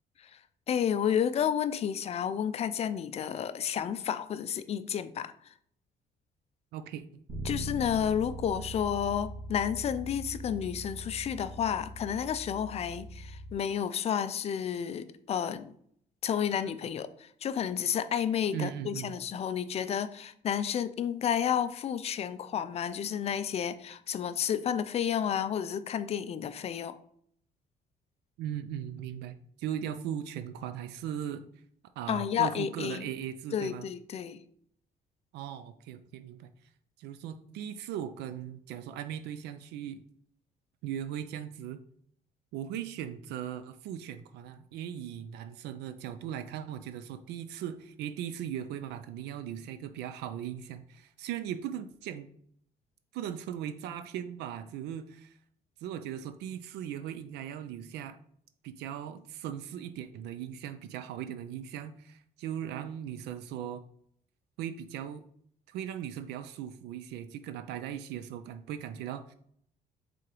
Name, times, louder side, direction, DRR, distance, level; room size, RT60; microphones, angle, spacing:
voice 1, 0.7-5.3 7.4-15.7 16.2-26.9 32.1-33.1 33.5-34.4, left 8 dB, 40° left, 12 dB, 0.3 m, -31 dB
voice 2, 6.7-7.0 18.5-19.2 28.4-31.4 32.0-33.9 35.3-36.5 37.0-40.0 40.8-41.8 42.5-52.3 53.1-55.4 55.8-58.2 58.6-63.8 64.6-65.2 65.7-69.3, right 10 dB, 80° right, 11 dB, 0.4 m, -38 dB
Bass guitar, 7.3-13.5, right 1 dB, 45° right, 1.6 m, -41 dB
4.7 x 3.8 x 3.0 m, 0.65 s
cardioid pair, 110°, 17 cm